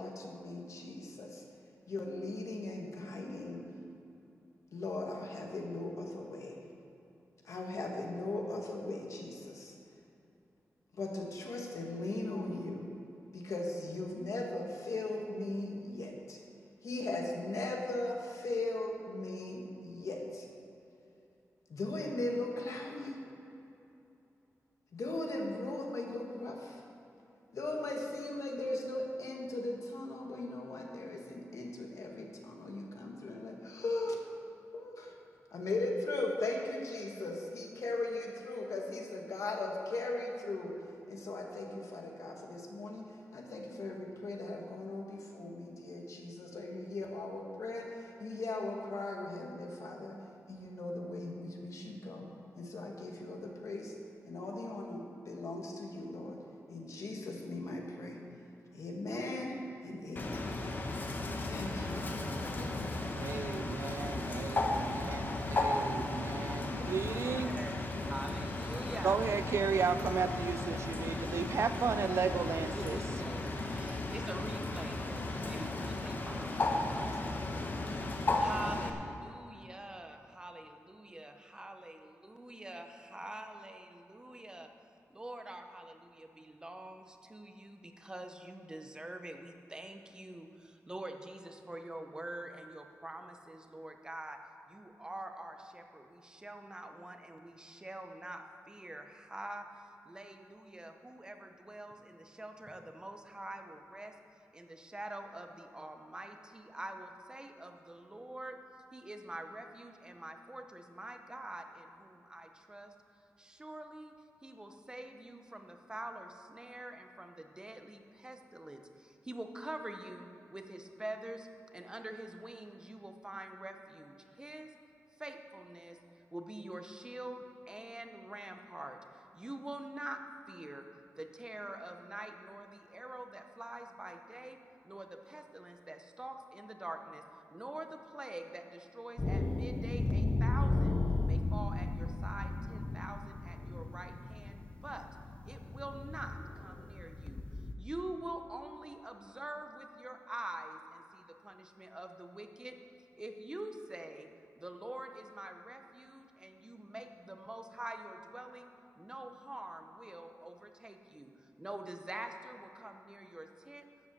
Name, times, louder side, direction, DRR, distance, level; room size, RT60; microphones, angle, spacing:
voice 1, 0.0-1.4 1.9-3.6 4.7-6.6 7.5-9.7 10.9-12.9 13.3-16.4 16.8-20.5 21.7-23.2 24.9-26.8 27.5-34.2 34.7-35.1 35.5-40.8 41.1-43.1 43.3-50.2 50.5-52.3 52.6-53.9 54.3-56.4 56.7-58.2 58.7-60.7 61.5-62.1 62.5-63.0, left 2 dB, 70° left, 1 dB, 1.7 m, -38 dB
Bird, 60.2-78.9, left 2 dB, 35° left, 1.0 m, -35 dB
voice 2, 63.2-67.6 69.0-73.0, right 5 dB, 60° right, 11 dB, 0.5 m, -34 dB
voice 3, 68.1-69.2 72.7-84.7 85.1-94.4 94.7-99.7 100.0-104.2 104.5-108.6 108.9-112.9 113.4-114.1 114.4-124.8 125.2-126.0 126.3-130.2 130.5-130.8 131.2-134.6 134.8-145.1 145.5-147.4 147.8-152.8 153.2-154.3 154.6-158.7 159.0-163.9, right 1 dB, 15° right, 5 dB, 0.7 m, -46 dB
sound 1, 139.2-147.7, left 2 dB, 20° left, 0.6 m, -35 dB
12.0 x 7.8 x 7.3 m, 2.8 s
wide cardioid pair, 180°, 5 cm